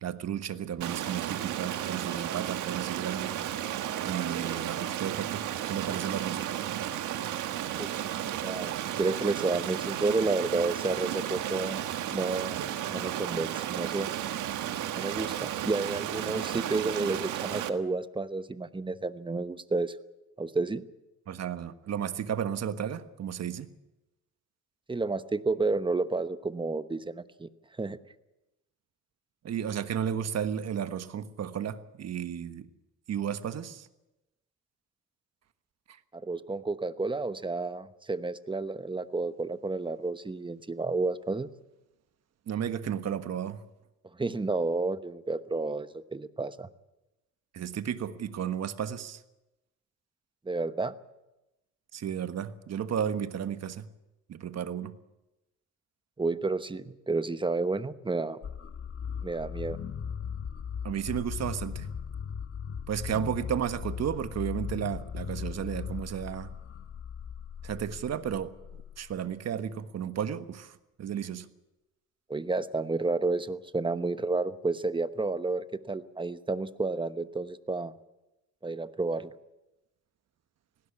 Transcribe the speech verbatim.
la trucha, que también es como típica, con su buen patacón así grande. Eh, ¿Usted qué, qué le parece el arroz? Pues, ah, quiero que le sea muy sincero, la verdad esa receta no, no me convence, no sé, no me gusta. Y hay algunos sitios donde les echan hasta uvas pasas, imagínese, a mí no me gusta eso. ¿A usted sí? O sea, lo mastica pero no se lo traga, como se dice. Sí, lo mastico, pero no lo paso como dicen aquí. Y, o sea, que no le gusta el, el arroz con Coca-Cola y, y uvas pasas. Arroz con Coca-Cola, o sea, se mezcla la, la Coca-Cola con el arroz y encima uvas pasas. No me diga que nunca lo ha probado. Uy, no, yo nunca he probado eso, ¿qué le pasa? Ese es típico y con uvas pasas. ¿De verdad? Sí, de verdad. Yo lo puedo invitar a mi casa. Le preparo uno. Uy, pero sí, pero sí sabe bueno, me da, me da miedo. A mí sí me gusta bastante. Pues queda un poquito más acotudo porque obviamente la, la gaseosa le da como esa, esa textura, pero ush, para mí queda rico. Con un pollo, uf, es delicioso. Oiga, está muy raro eso, suena muy raro. Pues sería probarlo a ver qué tal. Ahí estamos cuadrando entonces para ir a probarlo.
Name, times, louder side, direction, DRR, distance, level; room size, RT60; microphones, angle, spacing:
voice 1, 0.0-3.3 4.0-6.7 21.3-23.7 29.4-32.7 33.1-33.9 42.5-43.6 47.5-49.2 51.9-53.9 54.3-54.9 60.8-61.9 62.9-66.5 67.6-68.5 69.0-70.7 71.0-71.4, right 9 dB, 60° right, 11 dB, 1.4 m, -33 dB
Stream, 0.8-17.7, right 11 dB, 80° right, 1.4 m, -33 dB
voice 2, 8.4-11.8 12.1-12.6 12.9-14.1 14.9-20.0 20.4-20.8 24.9-27.5 27.8-28.0 36.1-41.5 44.2-46.7 50.5-50.9 56.2-58.4 59.2-59.8 72.3-77.9 78.6-79.3, right 3 dB, 15° right, 12 dB, 1.0 m, -31 dB
sound 1, 58.4-69.3, left 7 dB, 50° left, 1.4 m, -38 dB
19.0 x 17.0 x 8.5 m, 0.97 s
cardioid pair, 90°, 30 cm